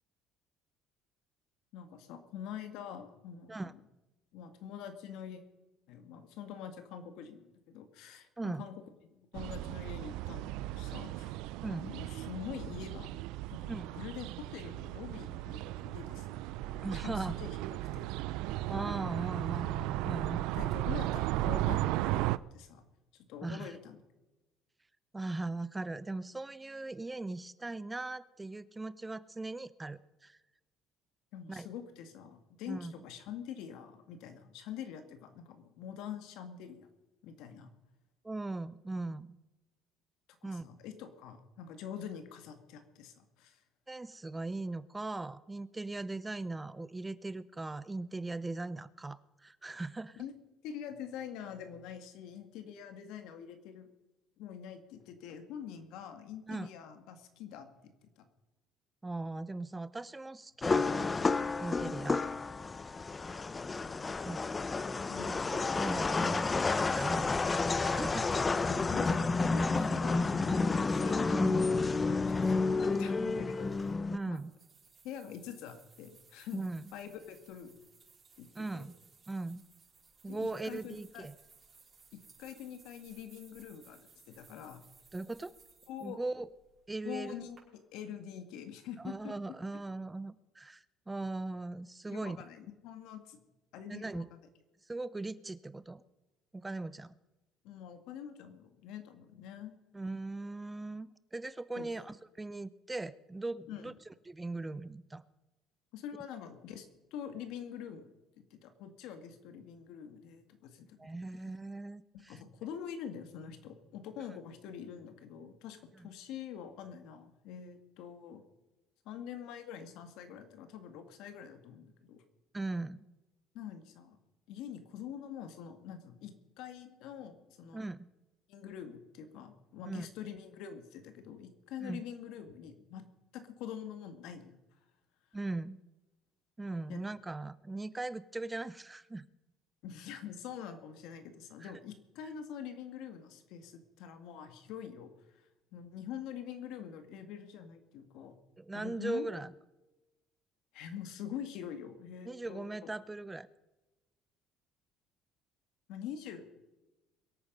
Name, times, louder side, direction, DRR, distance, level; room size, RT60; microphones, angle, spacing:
voice 1, 1.7-3.8 4.3-5.4 5.9-8.8 9.0-11.4 11.7-13.1 13.5-16.4 16.9-17.5 17.9-18.1 20.1-22.8 23.1-24.0 31.3-36.9 37.2-37.7 40.4-43.6 50.2-50.3 50.6-53.9 54.4-58.1 61.8-62.0 65.1-65.4 68.7-71.7 72.1-74.0 74.3-74.4 75.0-76.6 76.9-77.8 78.4-78.5 78.7-78.9 80.3-81.3 82.1-84.8 85.9-86.2 87.0-89.3 92.1-93.4 93.7-94.4 97.6-99.7 101.8-101.9 103.7-103.8 105.9-108.1 108.5-111.0 112.3-118.4 119.1-122.2 123.5-124.2 124.5-127.9 128.5-133.0 133.3-134.5 136.9-137.1 139.8-145.4 145.7-148.3 148.7-149.3 150.7-152.9 155.9-156.4, left 8 dB, 75° left, 7 dB, 2.0 m, -45 dB
sound 1, 9.3-22.4, right 16 dB, 80° right, 0.4 m, -36 dB
voice 2, 16.8-17.4 18.7-20.5 23.4-23.7 25.1-30.4 31.5-31.7 32.7-32.9 38.2-39.3 40.4-40.7 43.9-50.2 56.5-56.7 59.0-62.2 64.2-64.4 65.5-68.3 71.3-71.6 74.1-74.5 76.5-76.8 78.5-78.9 79.3-79.6 80.2-81.3 85.1-85.5 86.0-86.5 86.9-87.4 89.0-92.4 93.9-94.2 94.9-96.0 96.5-97.1 99.9-103.9 104.3-105.2 111.0-112.4 116.0-116.1 122.5-123.0 127.7-128.0 129.9-130.1 131.8-132.0 135.3-135.8 136.6-139.3 141.6-141.7 148.6-149.5 152.2-153.5, right 2 dB, 15° right, 16 dB, 0.6 m, -39 dB
sound 2, 60.6-74.2, left 3 dB, 25° left, 0.7 m, -30 dB
sound 3, 73.3-87.6, right 5 dB, 35° right, 5.5 m, -62 dB
23.0 x 8.8 x 5.5 m, 1.1 s
cardioid pair, 105°, 0 cm